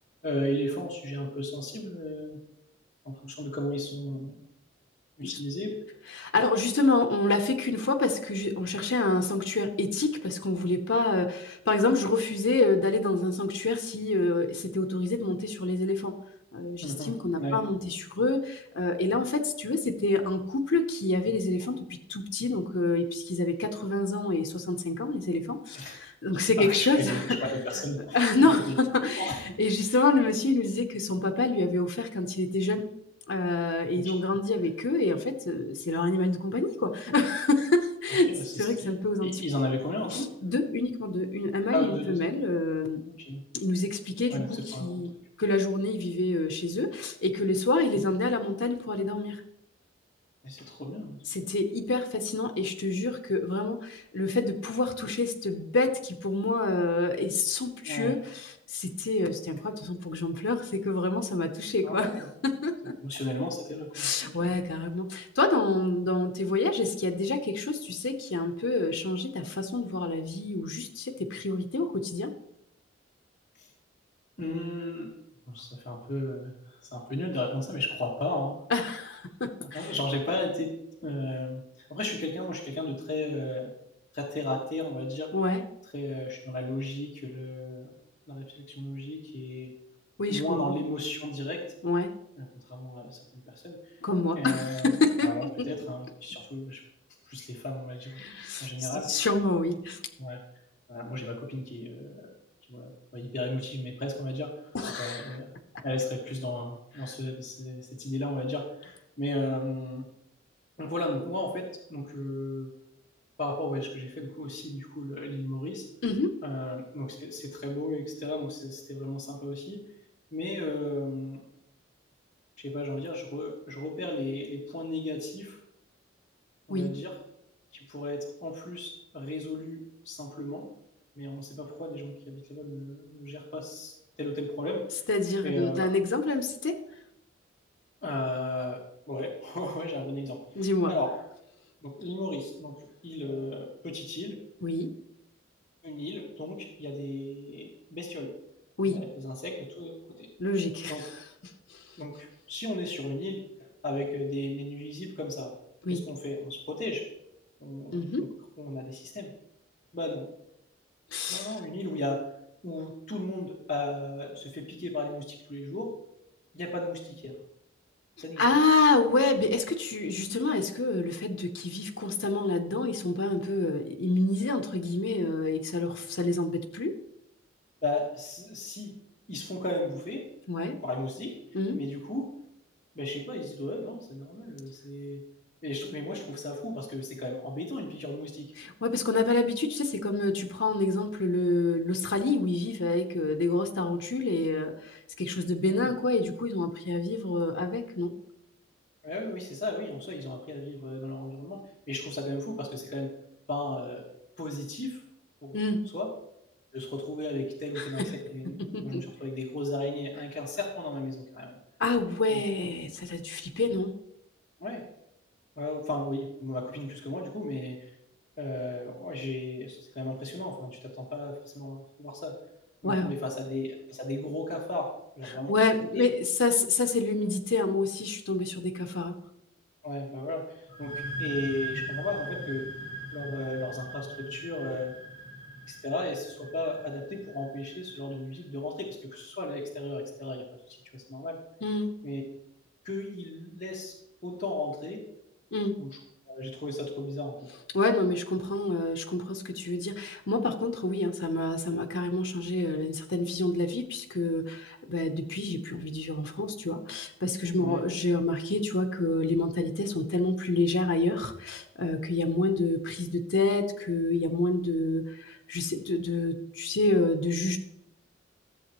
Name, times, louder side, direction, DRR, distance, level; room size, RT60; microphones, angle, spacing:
voice 1, 0.2-2.4 3.0-4.4 5.2-5.7 16.8-17.6 21.6-21.7 25.7-25.9 26.6-28.2 28.5-28.7 29.2-29.4 29.9-30.0 33.9-34.1 38.3-38.9 39.2-40.3 41.7-42.2 43.1-43.4 44.3-44.9 47.9-48.0 50.4-51.2 57.8-58.1 61.8-62.3 63.0-64.5 73.6-73.7 74.4-75.1 75.5-78.6 79.6-80.8 81.0-83.7 84.1-85.3 85.9-87.9 88.3-89.7 90.3-91.6 92.4-93.8 94.4-94.9 95.2-96.8 97.2-98.2 98.6-99.1 100.2-100.4 100.9-102.3 102.7-104.7 105.0-105.5 105.8-110.0 110.8-112.7 113.4-115.8 116.4-119.8 120.3-121.4 122.6-125.6 126.7-127.2 127.7-130.7 131.2-135.0 135.4-135.9 138.0-138.8 139.1-141.1 141.8-142.7 143.0-144.4 145.8-148.3 148.8-150.3 150.9-151.0 152.0-155.5 155.9-157.0 157.6-158.0 158.6-159.3 159.9-160.3 161.3-162.3 162.6-165.9 166.5-167.3 168.2-168.4 177.8-178.9 179.3-180.2 180.8-181.4 181.7-182.3 182.9-185.2 185.6-188.5 195.7-195.9 199.0-201.6 201.9-203.1 203.5-204.0 204.4-205.0 205.4-205.6 205.9-206.1 206.7-208.6 208.8-211.6 212.3-212.4 214.6-214.8 215.6-217.9 218.4-222.3 222.8-225.5 225.9-226.0 229.8-232.6 233.1-234.9 235.7-241.4 242.0-242.2 242.8-243.9 244.2-245.0 245.8-246.0 246.3-247.3 257.5-257.8, left 1 dB, 45° left, -3 dB, 1.6 m, -35 dB
voice 2, 6.1-16.1 16.5-27.4 28.1-32.9 33.3-38.3 38.6-39.4 40.1-43.0 43.5-45.1 45.4-49.4 51.3-62.1 62.4-62.9 64.0-72.3 78.7-79.9 85.3-85.6 90.2-90.6 91.8-92.1 94.0-95.3 95.6-95.7 98.2-100.0 104.7-105.4 116.0-116.3 126.7-126.9 135.1-136.8 140.6-140.9 144.6-144.9 148.8-149.0 150.4-151.1 155.9-156.0 157.9-158.2 161.1-161.5 168.4-176.9 180.5-180.8 181.5-181.8 188.6-198.1 205.5-205.8 207.8-207.9 208.7-209.0 211.8-213.9 222.8-223.1 225.3-229.1 241.6-241.9 245.5-245.7 247.7-267.6, left 3 dB, 85° left, 5 dB, 0.8 m, -27 dB
sound 1, 230.7-238.1, right 1 dB, 25° left, 1.7 m, -39 dB
14.0 x 7.4 x 3.0 m, 0.78 s
head